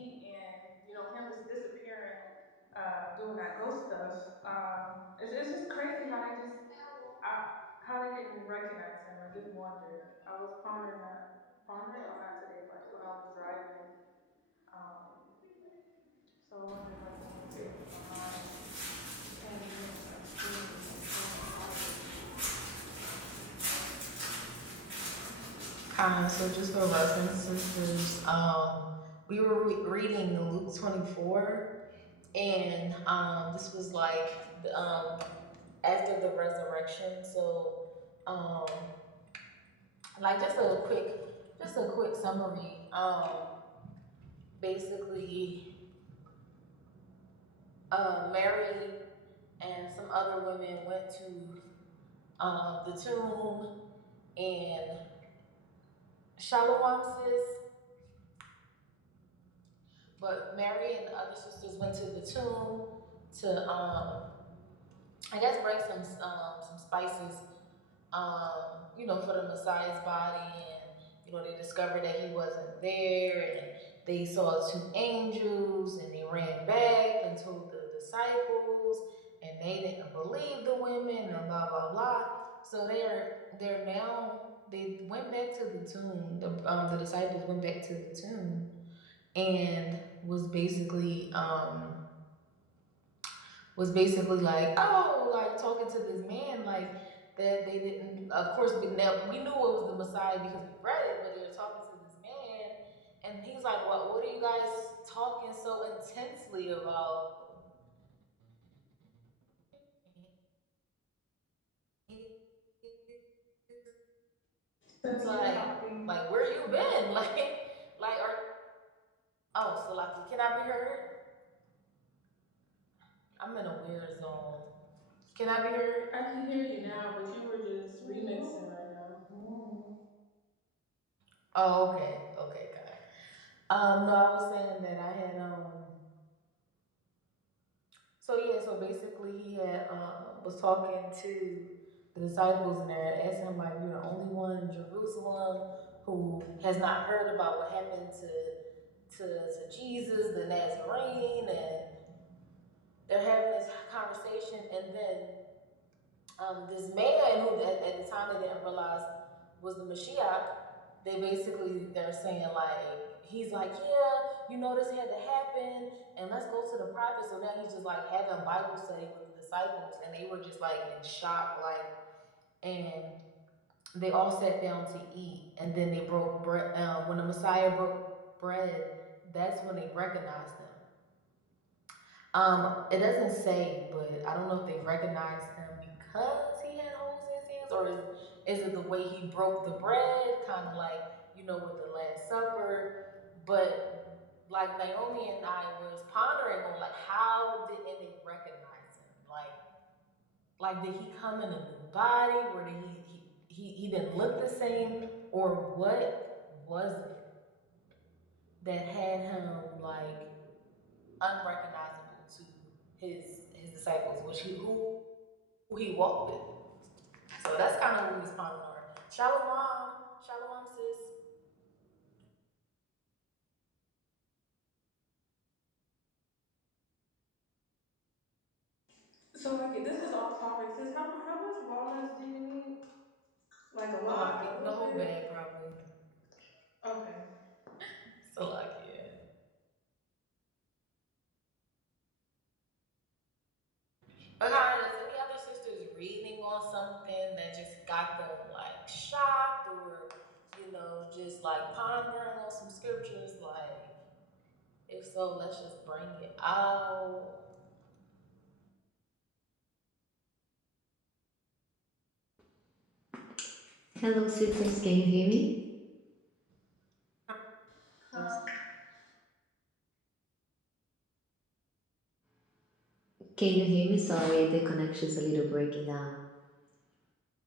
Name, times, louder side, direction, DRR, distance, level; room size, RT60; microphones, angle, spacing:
voice 1, 0.0-2.3 2.7-11.3 11.7-13.9 14.7-15.8 16.5-18.6 19.1-22.6 23.6-23.9 114.8-116.0 126.1-129.9 228.9-229.0 229.3-232.9 233.5-235.1 236.4-236.5 236.8-237.3 267.7-269.0, left 2 dB, 40° left, -2 dB, 0.8 m, -40 dB
sound 1, 16.7-28.3, equal, 40° right, 1.2 m, -42 dB
voice 2, 25.9-28.8 29.3-31.6 31.9-32.0 32.3-37.7 38.3-39.0 40.1-41.3 41.6-43.5 43.8-43.9 44.6-45.7 47.8-48.9 49.6-51.6 52.4-53.7 54.3-55.0 56.4-57.4 60.2-62.8 63.3-64.2 64.5-64.6 65.3-67.4 68.1-70.9 71.3-79.0 79.4-82.2 82.6-84.4 84.7-88.7 89.0-92.0 93.4-101.7 102.2-102.7 103.2-107.3 112.1-112.3 112.8-112.9 115.2-115.6 116.1-118.3 119.5-121.0 123.4-124.7 125.4-126.1 131.5-136.0 138.2-141.7 142.2-145.6 146.1-148.5 149.1-152.0 152.3-152.4 153.1-155.3 156.4-159.0 159.6-160.4 161.0-163.0 163.2-164.2 164.5-165.9 166.2-171.8 172.6-173.2 173.9-177.9 178.4-178.9 179.2-180.7 182.1-191.0 191.3-192.8 193.3-194.2 194.5-198.4 198.6-198.8 199.3-199.5 200.6-203.2 203.5-205.1 205.3-206.1 206.5-207.2 208.6-210.2 211.1-212.6 213.0-213.3 213.5-214.8 215.7-216.4 217.3-218.8 219.1-219.9 220.2-220.9 234.1-234.3 234.6-235.8 237.8-237.9 238.3-239.1 244.1-250.0 250.5-253.8 254.9-257.3 268.2-268.3, right 3 dB, 75° right, 2 dB, 0.5 m, -33 dB
voice 3, 263.9-265.5 273.4-276.2, right 1 dB, 5° right, -4 dB, 0.3 m, -29 dB
3.9 x 2.3 x 2.9 m, 1.3 s
wide cardioid pair, 130°, 29 cm